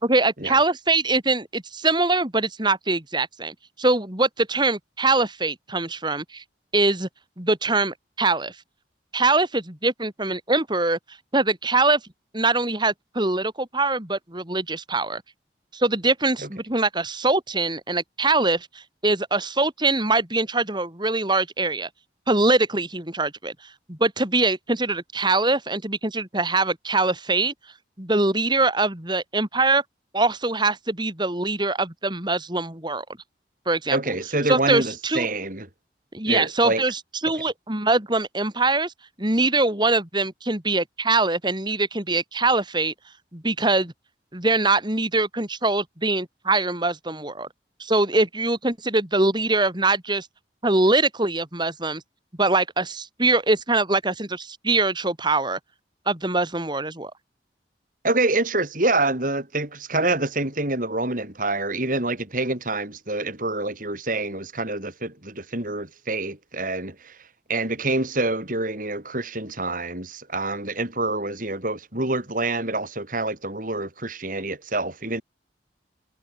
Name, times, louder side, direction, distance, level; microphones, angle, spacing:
voice 1, 0.0-6.4 6.7-7.1 7.4-8.5 9.1-11.0 11.3-12.0 12.3-15.2 15.7-21.9 22.3-23.5 23.9-27.5 28.0-29.8 30.1-33.0 33.7-34.0 34.5-35.3 36.1-38.9 39.2-42.9 43.3-43.9 44.3-47.5 47.8-50.3 50.6-52.0 52.4-55.6 56.1-57.1, right 2 dB, 25° right, 4.0 m, -23 dB
voice 2, 33.9-35.7 36.3-36.8 58.0-67.1 67.5-75.2, right 2 dB, 50° right, 4.8 m, -26 dB
head